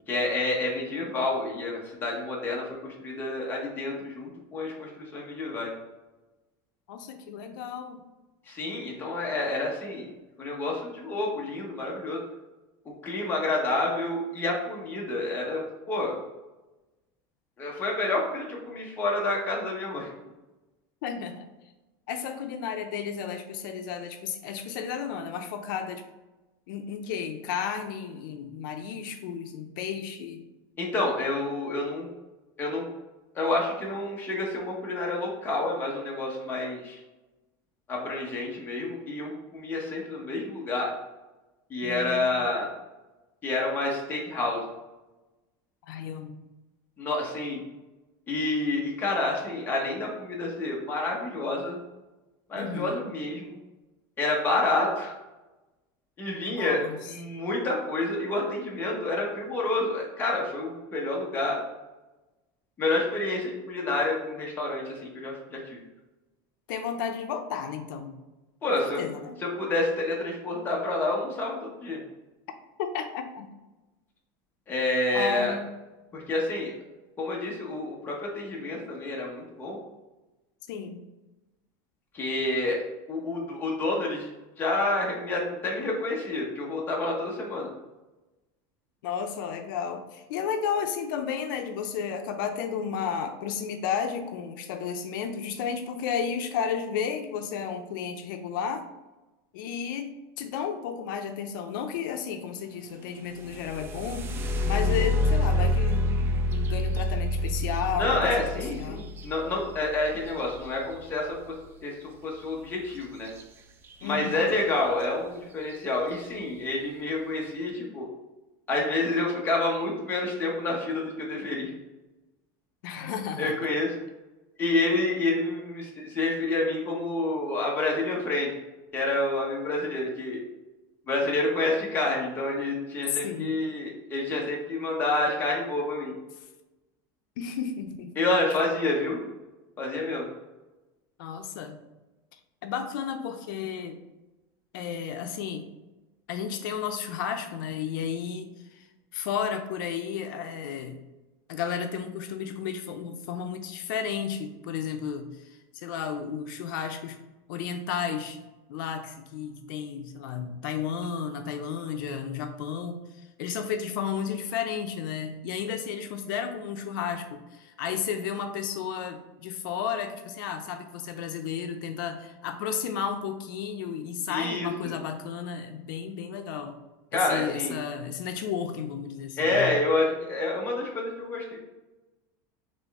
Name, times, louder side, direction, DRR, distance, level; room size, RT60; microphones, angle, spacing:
voice 1, 0.1-5.7 8.5-10.1 10.4-12.2 13.0-16.2 17.6-20.1 30.8-32.1 32.6-32.9 33.3-37.0 37.9-40.9 41.7-42.7 43.4-44.6 47.0-47.6 48.3-51.8 52.5-53.6 54.2-55.2 56.2-61.6 62.8-65.8 68.6-69.0 69.6-72.0 74.7-75.6 76.1-76.7 77.2-79.8 82.1-82.8 83.1-87.7 108.0-111.5 111.8-112.0 112.2-113.3 114.0-118.1 118.7-121.7 123.0-123.9 124.6-128.5 128.9-130.4 131.1-136.1 138.2-139.2 139.8-140.3 174.3-174.9 177.1-177.8 179.4-181.6, left 2 dB, 20° left, -2 dB, 0.9 m, -28 dB
voice 2, 6.9-8.0 21.0-21.4 22.1-26.0 26.7-30.4 41.8-42.5 45.8-46.4 52.6-53.1 56.6-57.1 66.7-68.2 68.7-69.4 72.8-73.5 75.1-75.7 80.7-81.0 89.0-98.9 99.5-104.3 104.7-108.5 108.7-109.1 114.0-114.6 122.8-123.5 133.1-133.6 137.4-138.2 141.2-141.8 142.6-144.0 144.7-145.7 146.3-148.9 149.1-151.0 151.5-157.2 157.5-158.4 158.7-176.8 177.1-179.7, left 7 dB, 90° left, 7 dB, 0.5 m, -33 dB
sound 1, 103.4-111.2 113.3-113.4 113.8-114.4 115.0-115.1 115.6-116.0, left 1 dB, 20° right, 0.3 m, -28 dB
4.2 x 3.2 x 3.4 m, 1.1 s
cardioid pair, 165°, 11 cm